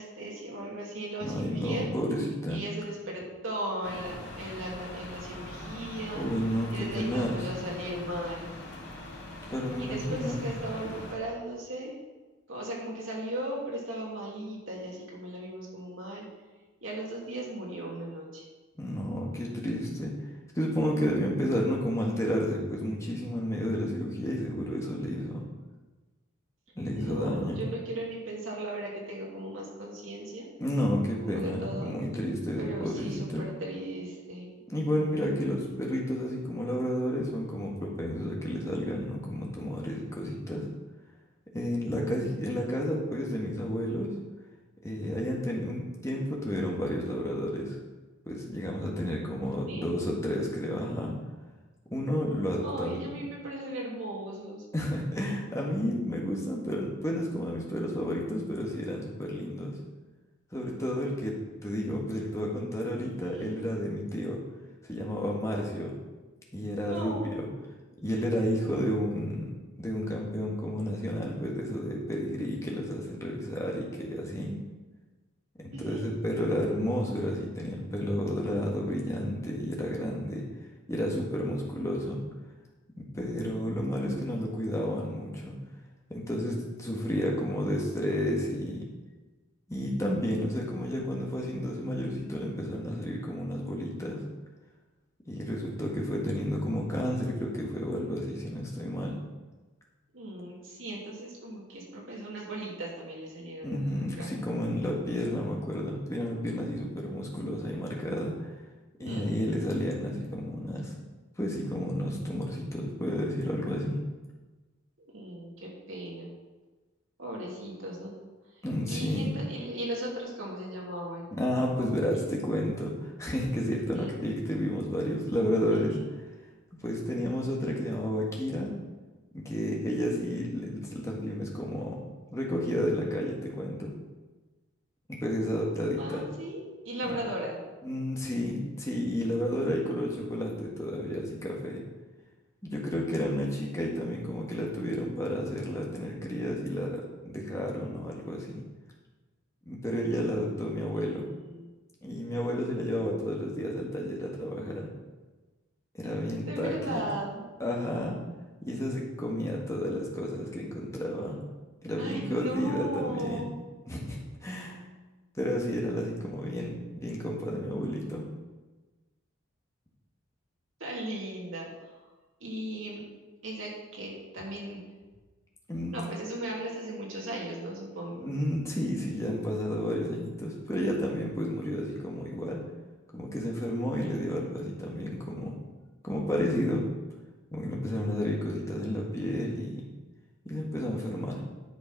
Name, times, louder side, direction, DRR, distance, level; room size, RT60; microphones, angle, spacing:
voice 1, 0.0-1.9 2.5-6.3 6.7-8.5 9.8-11.9 12.5-16.3 16.8-18.4 27.0-30.5 31.2-32.0 32.6-34.5 34.8-35.2 49.7-49.8 52.6-54.6 63.1-63.5 66.9-67.4 75.7-76.0 100.1-104.3 109.0-109.4 115.0-116.3 117.2-118.1 118.8-121.3 121.7-121.9 123.9-124.1 125.7-126.0 136.0-137.6 150.9-151.6 156.5-157.5 162.0-163.5 170.8-171.9 172.4-173.1 173.4-174.8 175.9-178.3, right 1 dB, 80° right, -3 dB, 2.9 m, -37 dB
voice 2, 1.2-2.6 6.1-7.4 9.4-10.4 18.8-20.2 20.5-25.4 26.8-27.6 30.6-33.4 34.7-40.7 41.5-44.1 44.8-47.8 48.3-51.2 51.9-53.1 54.7-59.8 60.5-61.4 61.6-64.4 64.8-65.9 66.5-67.5 68.0-74.6 75.6-80.4 80.9-82.2 83.0-85.6 86.1-88.8 89.7-94.2 95.3-99.2 103.6-108.5 109.0-110.9 111.4-114.1 118.6-119.4 121.3-126.0 126.8-128.7 129.3-132.1 132.3-133.9 135.1-136.3 137.0-137.2 137.8-141.8 142.6-148.6 149.7-151.3 152.0-154.9 156.0-157.1 157.6-158.2 158.7-161.4 161.8-163.5 163.9-164.8 165.4-168.3 175.7-176.0 178.2-182.6 183.1-185.6 186.0-186.9 187.5-189.8 190.5-191.4, equal, 15° left, -2 dB, 1.7 m, -31 dB
sound 1, 3.8-11.2, left 1 dB, 60° left, 2.1 m, -42 dB
10.5 x 6.2 x 5.4 m, 1.2 s
head